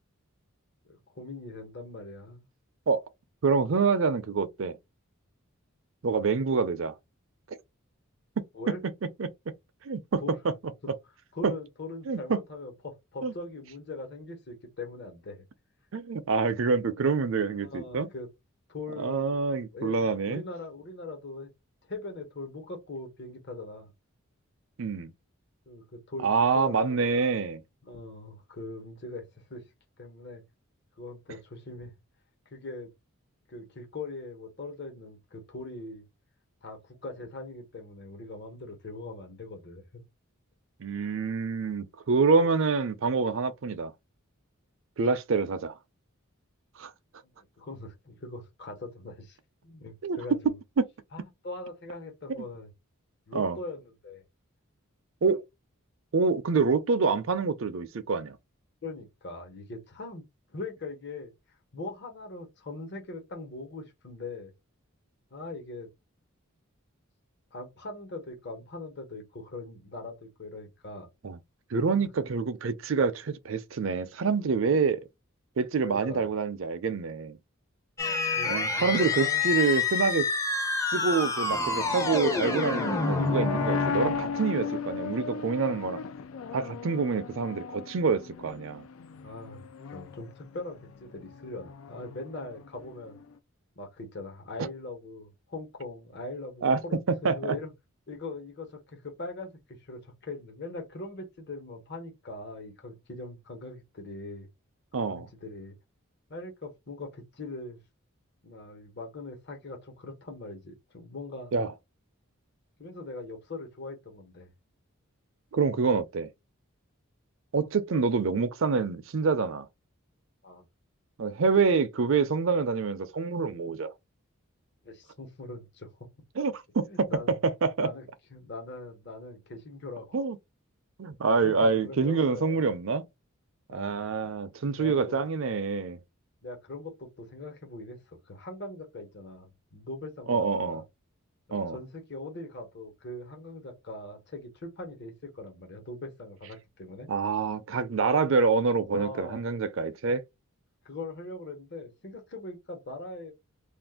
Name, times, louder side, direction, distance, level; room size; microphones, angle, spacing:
voice 1, 0.9-2.5 3.7-3.8 8.5-8.8 10.2-10.4 10.8-10.9 11.3-15.5 17.6-18.3 18.7-21.5 21.8-23.9 25.7-27.5 27.8-29.6 30.0-30.4 31.0-31.9 32.5-32.9 33.5-36.1 36.6-40.0 47.3-49.4 49.6-50.6 51.1-52.7 53.3-54.2 58.8-60.2 60.5-61.3 61.7-64.5 65.3-65.9 67.5-71.1 71.7-72.1 75.8-76.4 78.4-78.5 78.8-79.5 89.2-93.2 93.8-97.7 98.1-104.5 105.0-105.8 106.3-107.8 108.4-111.5 112.8-114.5 120.4-120.6 124.8-125.9 126.9-127.3 127.8-130.2 131.4-132.7 133.7-134.1 134.8-135.2 136.4-140.8 141.5-147.1 148.9-149.5 150.8-153.3, left 2 dB, 50° left, 1.1 m, -41 dB
voice 2, 3.4-4.8 6.0-6.9 8.4-8.5 9.2-9.3 9.8-10.2 11.4-11.5 12.1-12.4 13.2-13.3 15.9-18.1 19.0-20.4 24.8-25.1 26.2-27.6 40.8-43.9 45.0-45.8 46.8-46.9 50.0-50.2 50.8-50.9 53.3-53.6 55.2-55.4 56.1-58.4 71.2-71.4 71.7-75.0 75.6-77.4 78.5-80.3 80.9-86.0 86.5-88.9 96.6-96.8 97.2-97.6 104.9-105.3 111.5-111.7 115.5-116.3 117.5-119.7 121.2-123.9 126.4-127.9 130.1-130.4 131.0-133.0 133.7-136.0 140.3-140.8 141.5-141.8 147.1-150.2, right 4 dB, 65° right, 0.5 m, -26 dB
sound 1, 78.0-84.5, left 4 dB, 15° left, 0.6 m, -28 dB
sound 2, 81.5-93.4, left 6 dB, 75° left, 0.4 m, -36 dB
2.5 x 2.4 x 3.6 m
head